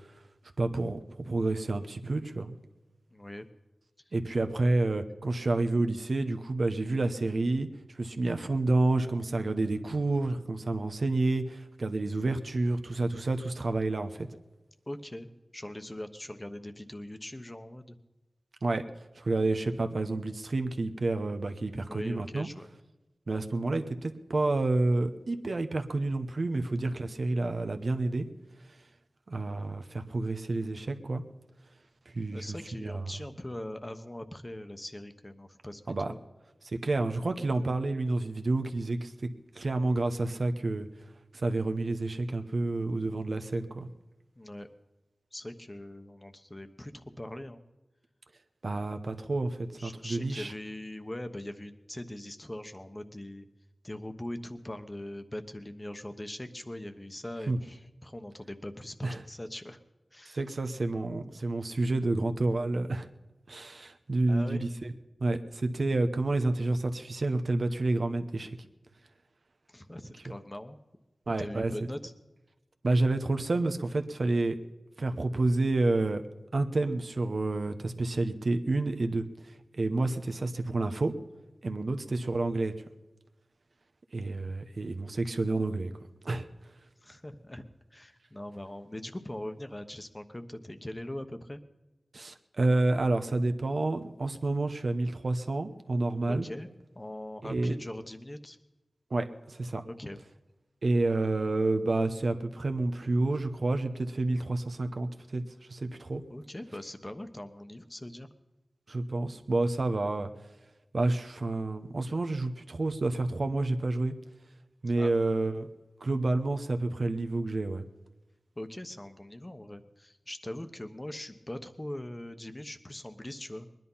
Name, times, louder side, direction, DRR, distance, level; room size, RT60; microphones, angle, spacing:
voice 1, 0.6-2.6 4.1-7.7 7.9-14.3 18.6-18.8 19.2-22.5 23.3-28.3 29.3-31.2 32.1-33.0 35.9-36.1 36.8-39.1 39.5-40.9 41.3-43.9 48.6-50.5 57.5-57.6 59.0-59.2 60.3-63.1 63.5-64.9 65.2-68.5 71.3-71.7 72.8-74.6 75.0-76.2 76.5-81.1 81.6-82.7 84.1-85.9 86.2-86.4 92.1-96.5 97.4-97.8 99.1-99.8 100.8-105.4 105.7-106.2 108.9-110.3 110.9-114.1 114.8-115.7 116.0-117.8, right 2 dB, 65° right, 7 dB, 1.0 m, -29 dB
voice 2, 3.1-3.5 14.9-15.3 15.5-18.0 21.8-22.7 26.6-27.1 32.3-36.2 44.4-44.7 45.3-47.6 49.8-53.5 53.8-59.8 60.1-60.4 64.3-64.6 69.7-70.8 71.4-72.1 82.0-82.2 87.0-87.7 87.9-91.6 96.3-96.7 96.9-98.6 99.9-100.2 106.3-108.3 115.0-115.1 118.6-123.7, left 1 dB, 20° left, 8 dB, 1.1 m, -41 dB
20.5 x 10.5 x 5.6 m, 1.1 s
wide cardioid pair, 55°, 0 cm